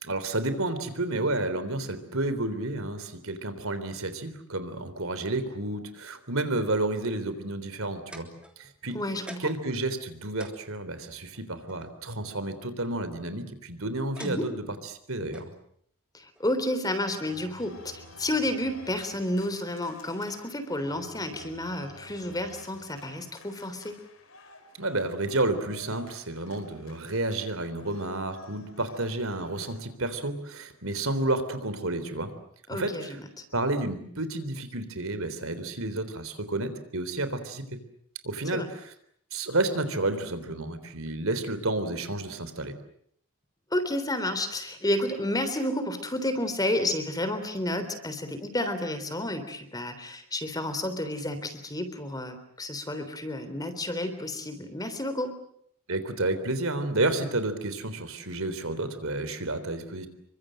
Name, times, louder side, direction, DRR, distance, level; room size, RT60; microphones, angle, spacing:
voice 1, 0.0-8.3 8.6-9.0 9.4-15.5 24.8-32.3 32.7-33.2 33.5-37.8 38.2-38.9 39.3-42.7 55.9-60.1, right 2 dB, 65° right, 11 dB, 3.6 m, -31 dB
sound 1, 8.1-8.9 9.3-9.7 10.0-10.1 10.4-11.9 13.0-13.4 14.2-14.8 15.3-15.5 16.4-16.5, right 1 dB, 5° right, 3.4 m, -46 dB
voice 2, 8.9-9.5 14.2-14.5 16.1-23.9 32.7-33.2 38.5-38.7 43.7-55.3, left 1 dB, 15° left, 10 dB, 3.5 m, -31 dB
sound 2, 17.1-29.8, left 2 dB, 65° left, 4.8 m, -51 dB
29.0 x 24.5 x 7.7 m, 0.67 s
head